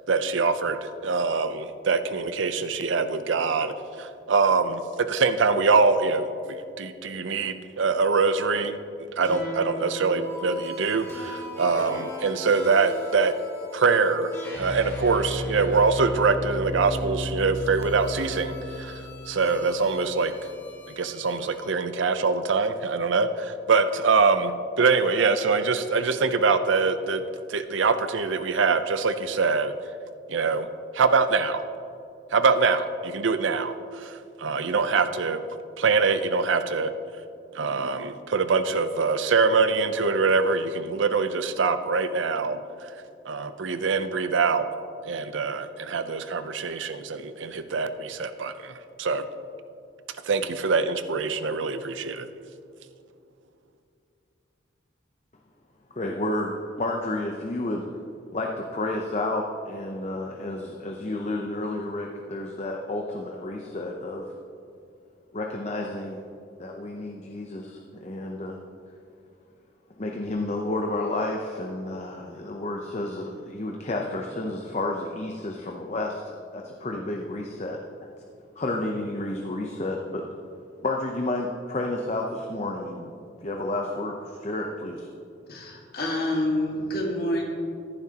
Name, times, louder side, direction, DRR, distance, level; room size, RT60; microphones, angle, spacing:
voice 1, 0.1-4.8 5.1-6.3 6.8-8.8 9.2-13.3 13.7-14.3 14.6-20.3 21.0-27.2 27.5-29.7 30.3-30.7 30.9-31.6 32.3-35.5 35.8-36.9 37.5-42.6 43.3-44.7 45.0-49.2 50.2-52.3, right 4 dB, 85° right, 11 dB, 0.6 m, -24 dB
sound 1, 9.2-21.8, equal, 15° left, 1.6 m, -36 dB
voice 2, 55.9-57.9 58.3-64.2 65.3-66.2 66.6-68.6 70.0-77.8 78.6-80.2 80.8-83.1 83.4-85.1, left 2 dB, 35° left, 1 dB, 0.7 m, -31 dB
voice 3, 85.5-87.4, left 1 dB, 50° left, -1 dB, 2.0 m, -27 dB
14.0 x 11.0 x 2.9 m, 2.6 s
head